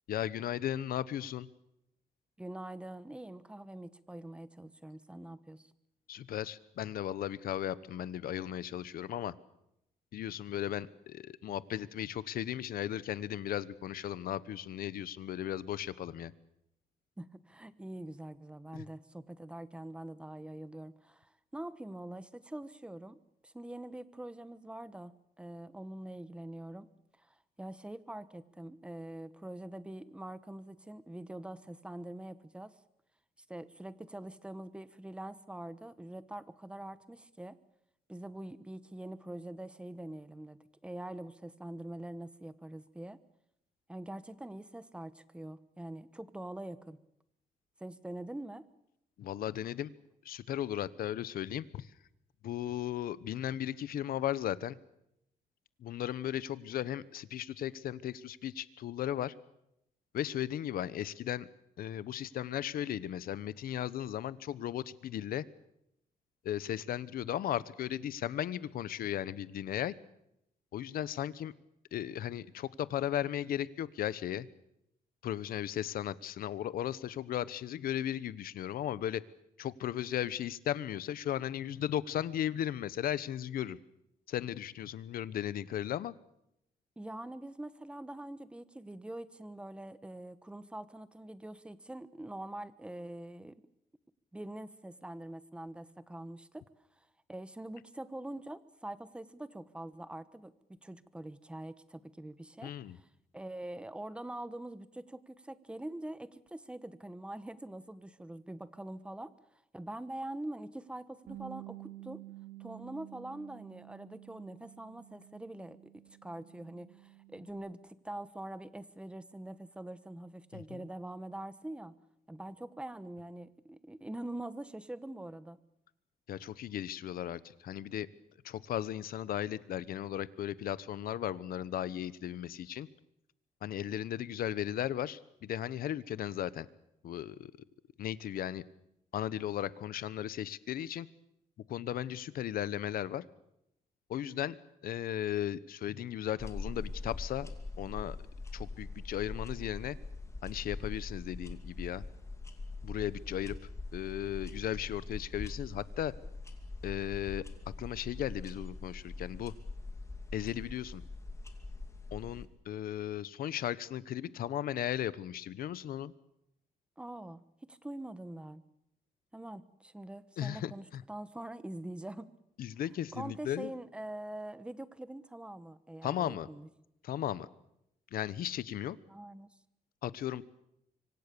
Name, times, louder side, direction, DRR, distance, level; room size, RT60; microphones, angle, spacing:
voice 1, 0.1-1.5 6.1-9.3 10.1-16.3 18.7-18.8 49.2-49.9 50.2-51.9 52.4-54.8 55.8-59.3 60.1-61.5 61.8-65.4 66.4-69.9 70.7-71.5 71.9-74.5 75.2-79.2 79.6-83.8 84.3-86.1 102.6-103.0 120.5-120.8 126.3-128.1 128.4-132.9 133.6-136.7 137.0-137.5 138.0-138.6 139.1-141.1 141.7-143.2 144.1-144.6 144.8-147.5 147.8-148.2 148.5-150.0 150.4-152.0 152.8-153.6 153.9-156.1 156.8-157.4 157.8-159.5 160.3-161.0 162.1-166.1 170.4-171.0 172.6-173.7 176.0-176.5 177.0-177.5 178.1-179.0 180.0-180.4, left 11 dB, 75° left, 18 dB, 1.1 m, -36 dB
voice 2, 2.4-5.7 17.2-23.2 23.4-26.9 27.2-27.3 27.6-32.7 33.5-37.6 38.1-43.2 43.9-47.0 47.8-48.6 87.0-93.6 94.3-96.6 97.3-100.5 100.8-103.1 103.3-109.3 109.7-112.2 112.6-115.9 116.2-121.9 122.3-125.6 167.0-167.4 167.7-168.6 169.3-172.3 173.1-176.7 179.1-179.5, right 1 dB, 5° right, 15 dB, 1.1 m, -44 dB
Bass guitar, 111.3-117.5, right 17 dB, 85° right, 4.0 m, -51 dB
Kitchen wall clock ticking, 146.4-162.4, left 3 dB, 20° left, 2.6 m, -43 dB
25.5 x 24.5 x 6.9 m, 0.80 s
cardioid pair, 145°, 15 cm